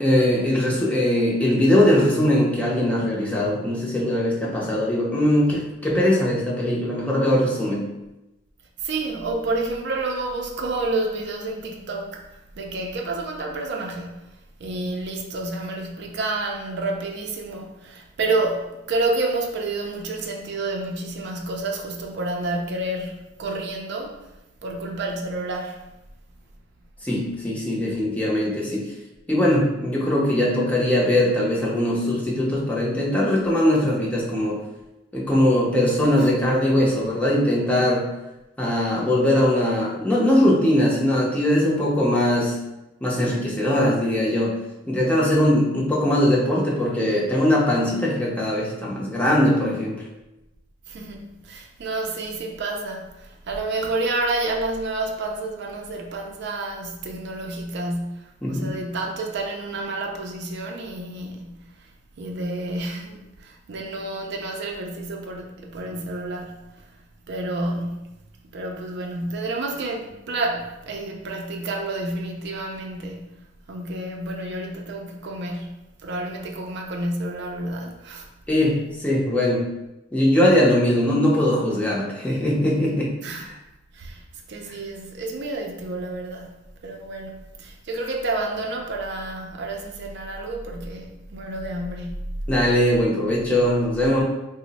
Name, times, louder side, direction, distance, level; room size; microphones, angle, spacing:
voice 1, 0.0-7.9 27.0-28.9 29.3-34.6 35.1-38.1 38.6-42.6 43.0-44.6 44.9-50.0 58.4-58.7 78.5-79.7 80.1-83.2 92.5-94.2, left 1 dB, 10° left, 0.6 m, -21 dB
voice 2, 8.8-12.2 12.6-24.2 24.6-25.8 36.2-36.3 50.9-61.9 62.2-66.8 67.3-68.2 68.5-78.3 83.2-83.5 83.9-86.5 86.8-92.3, right 2 dB, 60° right, 0.4 m, -29 dB
3.0 x 2.0 x 4.0 m
head